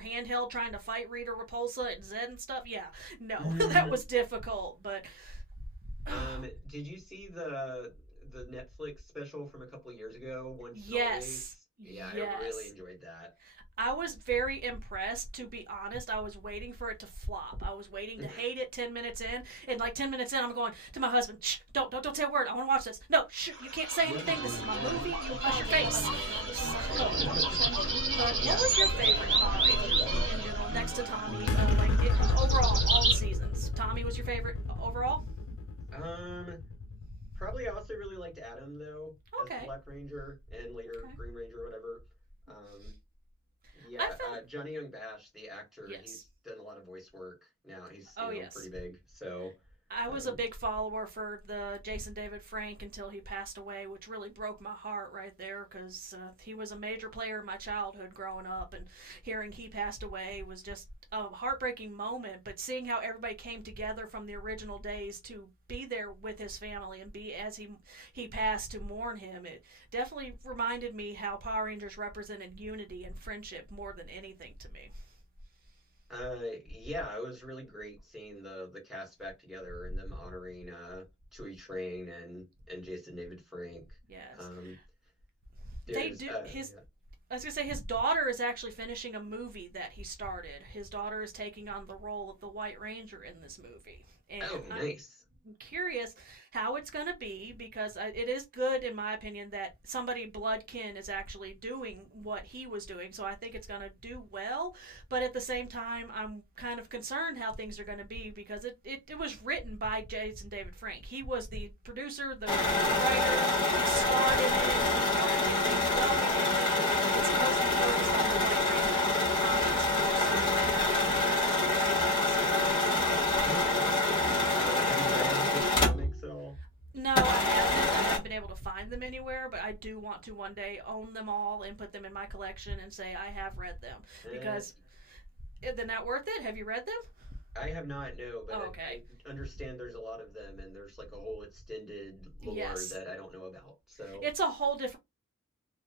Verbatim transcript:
handheld trying to fight Rita Repulsa and Zed and stuff. Yeah, no, that was difficult, but... um, did you see the the Netflix special from a couple of years ago? One yes. Yeah, yes. I really enjoyed that. I was very impressed, to be honest. I was waiting for it to flop. I was waiting to hate it ten minutes in. And like ten minutes in, I'm going to my husband, shh, don't, don't, don't say a word. I want to watch this. No, shh, you can't say anything. This is my movie. You hush your face. But what was your favorite Tommy in general, next to Tommy? Uh, like it, overall, all the seasons. Tommy was your favorite overall? Um... Probably I also really liked Adam, though, okay. as Black Ranger, and later okay. Green Ranger, whatever. Um, yeah, felt... uh, Johnny Young Bash, the actor, yes. he's done a lot of voice work now. He's oh, you know, yes. pretty big, so... I was um, a big follower for the Jason David Frank until he passed away, which really broke my heart right there, because uh, he was a major player in my childhood growing up, and hearing he passed away was just a heartbreaking moment, but seeing how everybody came together from the original days to be there with his family and be as he he passed to mourn him, it definitely reminded me how Power Rangers represented unity and friendship more than anything to me. Uh, yeah, it was really great seeing the, the cast back together and them honoring uh, Chewie Train and, and Jason David Frank. Yes. Um, they do, uh, his... Yeah. I was going to say, his daughter is actually finishing a movie that he started. His daughter is taking on the role of the White Ranger in this movie. And oh, nice. I'm curious how it's going to be, because it is good, in my opinion, that somebody blood kin is actually doing what he was doing. So I think it's going to do well. But at the same time, I'm kind of concerned how things are going to be, because it, it, it was written by Jason David Frank. He was the producer, the writer, he started it. No, I haven't. I haven't been able to find them anywhere, but I do want to one day own them all and put them in my collection and say I have read them. Because they're not worth it. Have you read them? I have not, no, but oh, okay. I, I understand there's a lot of them, and there's like a whole extended lore yes. that I don't know about. So it's a whole different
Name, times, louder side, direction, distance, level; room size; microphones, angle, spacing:
voice 1, 0.0-5.4 6.1-6.4 10.7-11.5 11.8-12.5 13.4-27.3 28.1-35.2 39.3-39.7 41.0-41.2 44.0-44.4 45.9-46.2 48.2-48.6 49.9-60.8 61.1-74.9 84.1-84.4 85.9-86.6 87.3-94.0 94.3-94.8 95.4-122.4 126.9-134.7 135.1-135.2 135.6-137.1 138.5-139.0 142.4-142.7 144.2-145.0, right 3 dB, 45° right, 0.7 m, -36 dB
voice 2, 3.4-4.0 6.1-11.4 11.8-13.3 18.2-18.5 24.7-25.0 26.9-28.1 28.4-28.7 35.9-36.6 37.4-42.0 42.5-42.9 43.8-49.5 50.1-50.4 76.1-81.0 81.3-83.9 84.3-84.8 85.9-86.8 94.4-95.2 123.4-126.6 134.2-134.6 137.5-144.3, equal, ahead, 1.1 m, -42 dB
sound 1, 23.5-33.2, right 2 dB, 60° right, 1.0 m, -30 dB
sound 2, 31.5-38.2, left 1 dB, 85° left, 0.4 m, -30 dB
sound 3, 112.5-126.2 126.5-126.6 127.1-128.2, left 2 dB, 25° left, 1.1 m, -27 dB
2.8 x 2.1 x 2.7 m
head